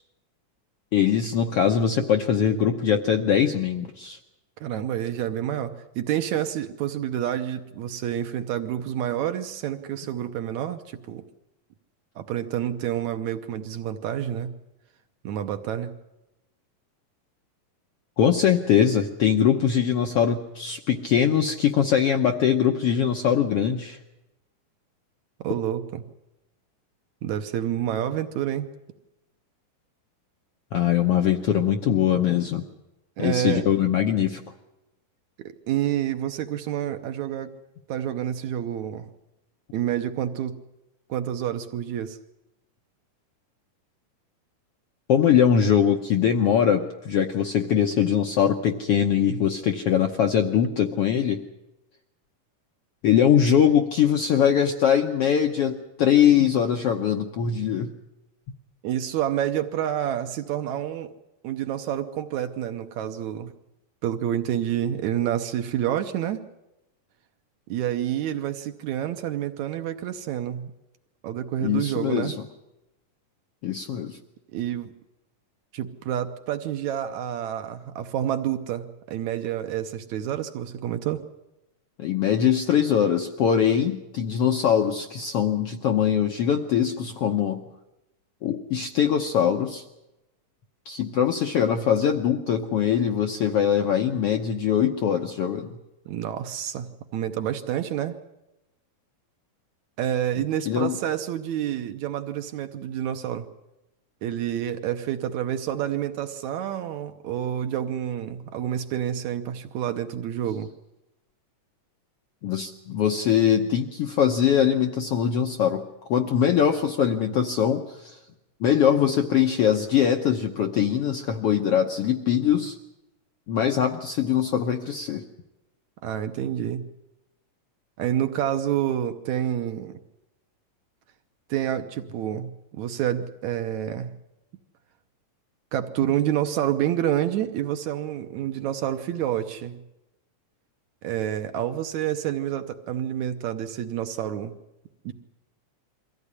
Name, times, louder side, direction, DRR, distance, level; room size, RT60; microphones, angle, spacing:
voice 1, 0.9-4.2 18.2-24.0 30.7-32.6 33.2-34.4 45.1-51.4 53.0-57.9 71.6-72.3 73.6-74.2 82.0-87.6 88.4-89.8 90.9-95.7 100.7-101.0 112.4-115.8 116.1-118.1 118.6-122.8 123.5-125.2, left 8 dB, 70° left, 4 dB, 1.4 m, -22 dB
voice 2, 4.6-11.2 12.2-14.5 15.2-15.9 25.4-26.1 27.2-28.7 33.2-33.7 35.4-37.5 37.9-39.1 39.7-40.6 41.1-42.2 49.3-49.4 58.8-61.1 61.4-63.5 64.0-66.4 67.7-70.7 71.2-72.4 74.5-74.9 75.7-81.2 96.1-96.9 97.1-98.2 100.0-103.5 104.2-110.7 126.0-126.9 128.0-130.0 131.5-134.1 135.7-139.8 141.0-144.5 145.1-145.2, right 11 dB, 70° right, 7 dB, 2.0 m, -28 dB
23.5 x 15.0 x 9.7 m, 0.96 s
omnidirectional pair, 3.8 m